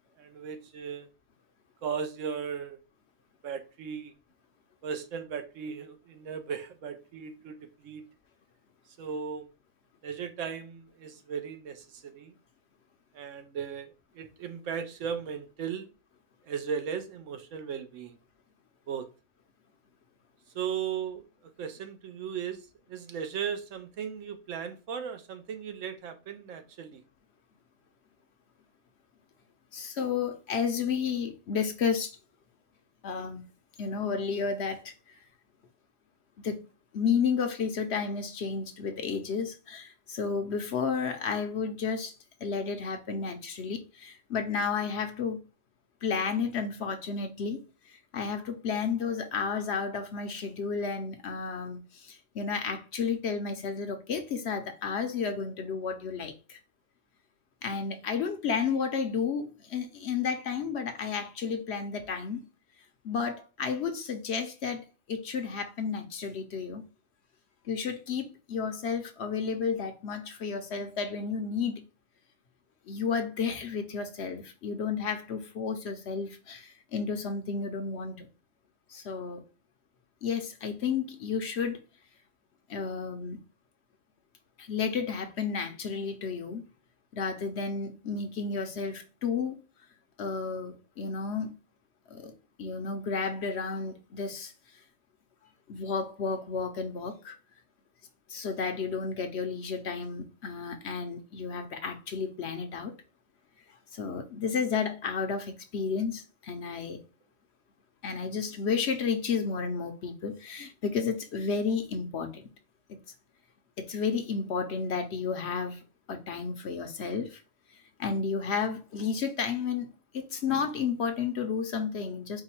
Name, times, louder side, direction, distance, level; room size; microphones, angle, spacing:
voice 1, 0.2-1.1 1.8-2.8 3.4-4.1 4.8-7.6 7.8-8.0 9.0-9.5 10.0-12.3 13.1-15.9 16.5-18.2 18.9-19.1 20.5-21.2 21.6-27.0, right 7 dB, 75° right, 1.0 m, -36 dB
voice 2, 29.7-32.1 33.0-33.4 33.8-34.9 36.4-36.6 36.9-42.1 42.4-45.4 46.0-47.6 47.9-56.6 57.6-62.4 63.0-66.8 67.6-71.8 72.9-78.3 78.9-79.4 80.2-81.8 82.7-83.4 84.6-86.6 87.1-89.6 90.2-91.5 92.1-92.3 92.6-94.5 95.7-97.3 98.3-102.9 103.9-107.0 108.0-112.4 112.9-113.0 113.8-115.8 116.1-117.4 118.0-119.9 120.1-122.4, left 5 dB, 65° left, 0.8 m, -32 dB
4.6 x 2.2 x 4.3 m
omnidirectional pair, 1.4 m